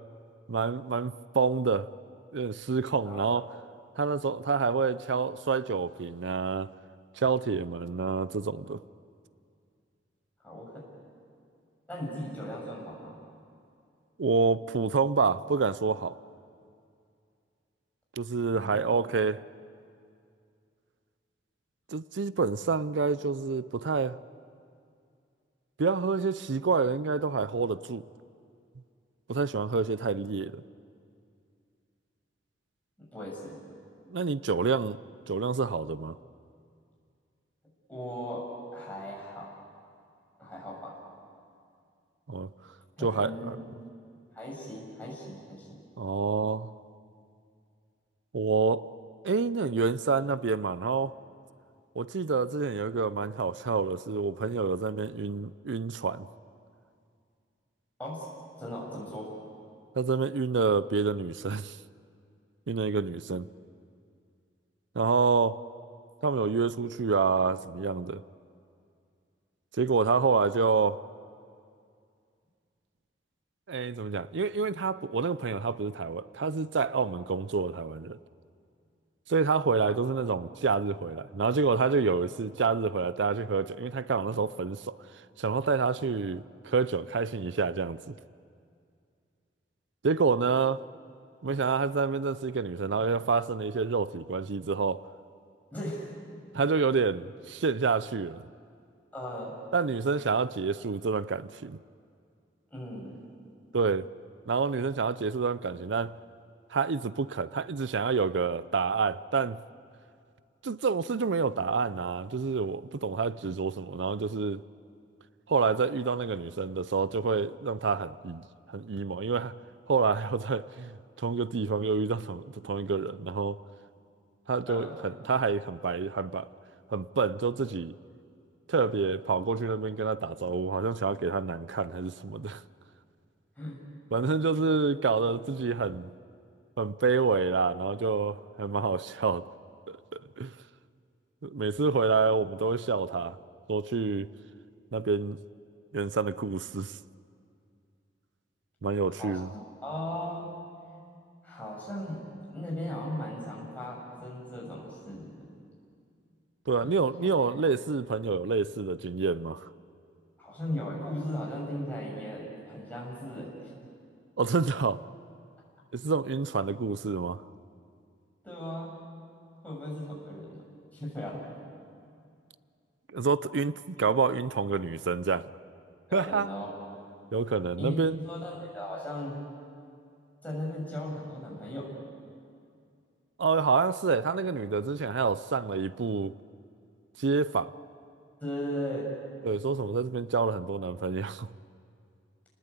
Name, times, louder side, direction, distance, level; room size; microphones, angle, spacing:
voice 1, 0.5-1.9 2.3-3.5 4.0-6.7 7.2-8.8 14.2-16.2 18.2-19.4 21.9-24.2 25.8-28.0 29.3-30.6 34.1-35.0 35.3-36.2 42.3-42.5 43.0-43.6 46.0-46.7 48.3-48.9 49.2-51.1 52.0-56.2 60.0-61.8 62.7-63.5 65.0-65.6 66.2-68.2 69.8-71.0 73.7-78.2 79.3-84.9 85.4-88.1 90.0-90.8 91.4-95.0 96.5-98.4 99.7-101.8 103.7-104.1 104.5-106.2 106.7-109.6 110.6-114.6 115.5-118.4 118.7-119.6 119.9-120.9 121.2-123.6 124.5-126.5 126.9-127.9 128.7-132.6 134.1-136.1 136.8-139.4 139.9-140.5 141.4-143.4 143.7-144.3 144.9-145.4 145.9-146.9 148.8-149.5 156.7-159.7 164.4-165.0 165.9-167.4 173.1-175.5 176.1-176.5 177.3-178.2 183.4-186.3 187.2-187.7 189.4-191.5, right 5 dB, 90° right, 0.5 m, -28 dB
voice 2, 10.4-10.8 11.9-13.1 18.5-18.8 33.0-33.6 37.9-38.4 38.7-39.5 40.4-40.9 43.0-43.6 44.3-45.8 58.0-58.3 58.6-59.3 79.8-79.9 95.7-96.1 99.1-99.5 102.7-103.1 124.7-124.9 133.6-133.8 149.1-149.4 149.8-150.5 151.4-152.2 152.5-155.5 156.8-157.3 160.4-163.7 168.4-168.9 169.6-170.7 170.9-171.4 176.1-176.7 177.8-179.4 180.4-181.9 188.4-189.1, equal, 10° left, 7.0 m, -37 dB
29.5 x 20.0 x 8.4 m
head